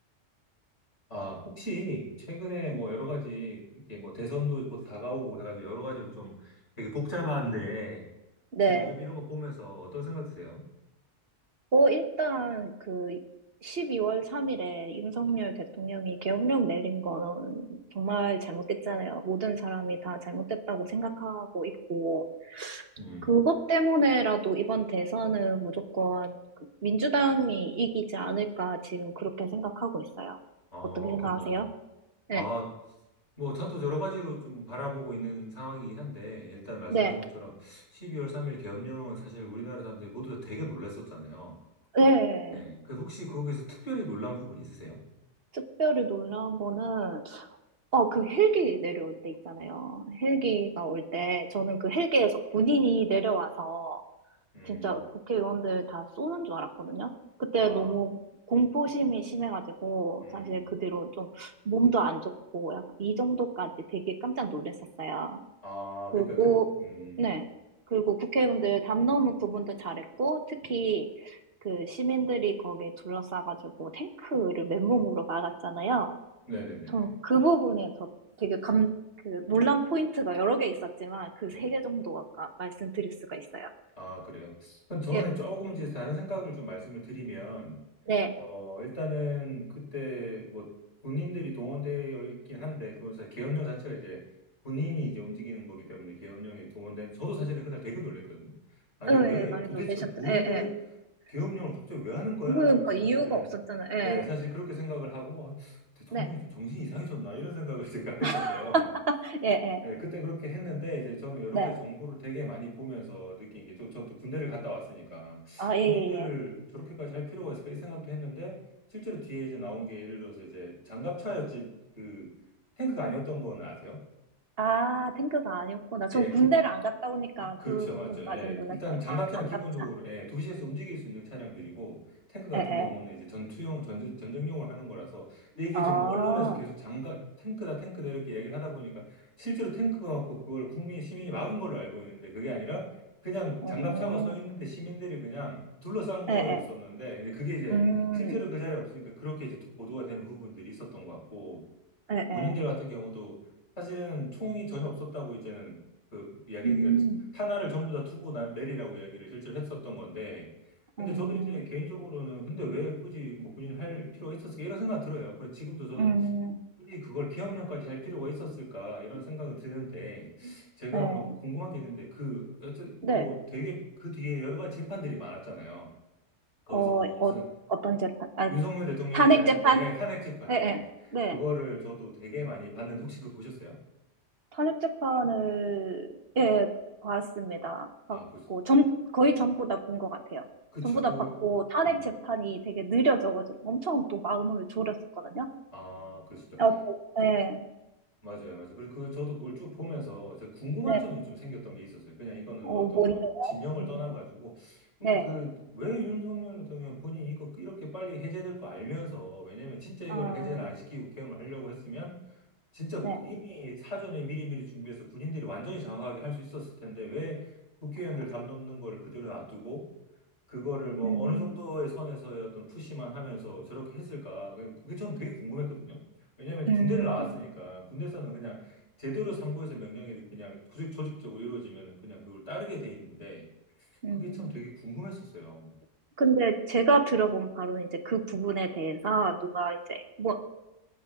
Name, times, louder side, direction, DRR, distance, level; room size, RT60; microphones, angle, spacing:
voice 1, 1.1-8.0 8.6-10.7 23.0-23.4 30.7-31.7 32.3-32.7 33.4-41.6 42.5-45.0 54.5-55.0 57.6-57.9 60.2-60.7 65.6-66.5 66.8-67.3 76.5-77.0 81.5-81.7 84.0-87.8 88.4-90.7 91.0-94.2 94.6-98.6 99.0-100.7 101.3-103.5 104.0-108.9 109.8-118.6 118.9-122.3 122.8-124.0 126.1-126.5 127.4-132.0 132.3-142.9 143.2-147.8 148.1-151.6 152.3-153.4 153.8-155.8 156.1-157.0 157.3-160.5 161.0-166.2 166.8-175.9 176.7-177.4 178.5-180.8 181.3-183.8 188.1-188.4 190.7-191.3 191.8-192.0 195.7-196.6 198.2-203.2 203.5-212.2 212.7-217.5 217.8-219.9 220.5-226.0 226.4-233.5 234.1-235.7, equal, 70° left, -2 dB, 4.7 m, -36 dB
voice 2, 8.5-8.9 11.7-13.2 13.6-17.6 17.9-22.8 23.3-26.4 26.8-30.4 30.9-31.7 32.3-32.4 36.9-37.1 41.9-42.7 45.5-47.5 47.9-54.0 54.6-57.1 57.5-58.2 58.5-65.4 66.1-66.7 67.2-67.4 67.9-71.4 71.6-76.1 76.9-77.9 78.4-78.9 79.2-83.7 85.1-85.2 88.1-88.3 99.1-100.0 100.2-100.6 102.5-104.2 106.1-106.3 108.2-109.8 111.5-111.8 115.6-116.3 124.6-128.8 129.1-129.3 129.8-129.9 132.5-132.9 135.7-136.6 143.6-144.3 146.3-146.6 147.7-148.4 152.1-152.5 156.6-157.2 161.0-161.6 166.0-166.6 170.4-170.5 170.9-171.3 173.0-173.3 176.7-177.3 177.7-178.5 179.1-179.8 180.5-180.8 181.1-181.4 184.5-186.7 187.0-188.2 188.5-188.9 189.1-190.4 190.8-191.1 191.4-194.9 195.2-195.5 196.6-197.7 200.8-201.0 202.6-204.1 205.0-205.3 210.1-210.6 213.0-213.2 221.0-221.6 226.7-227.3 234.0-234.5 236.2-240.4, right 4 dB, 55° right, 5 dB, 1.2 m, -28 dB
26.5 x 10.5 x 2.4 m, 0.94 s
omnidirectional pair, 1.2 m